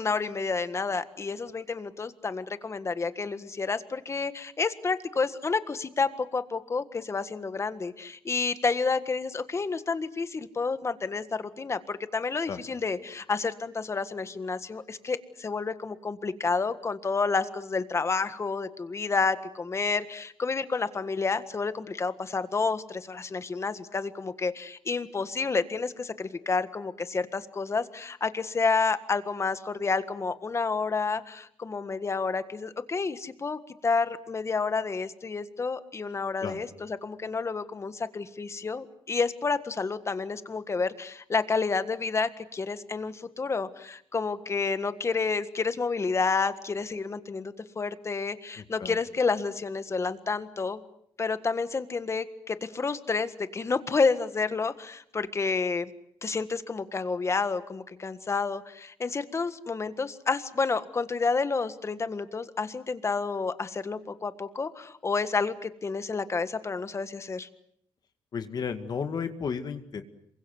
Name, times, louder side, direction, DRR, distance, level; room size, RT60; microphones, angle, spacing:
voice 1, 0.0-50.8 51.2-55.9 56.2-67.5, left 4 dB, 30° left, 12 dB, 1.7 m, -30 dB
voice 2, 68.3-70.0, left 6 dB, 50° left, 8 dB, 2.2 m, -33 dB
27.5 x 24.0 x 7.9 m, 0.70 s
cardioid pair, 120°, 9 cm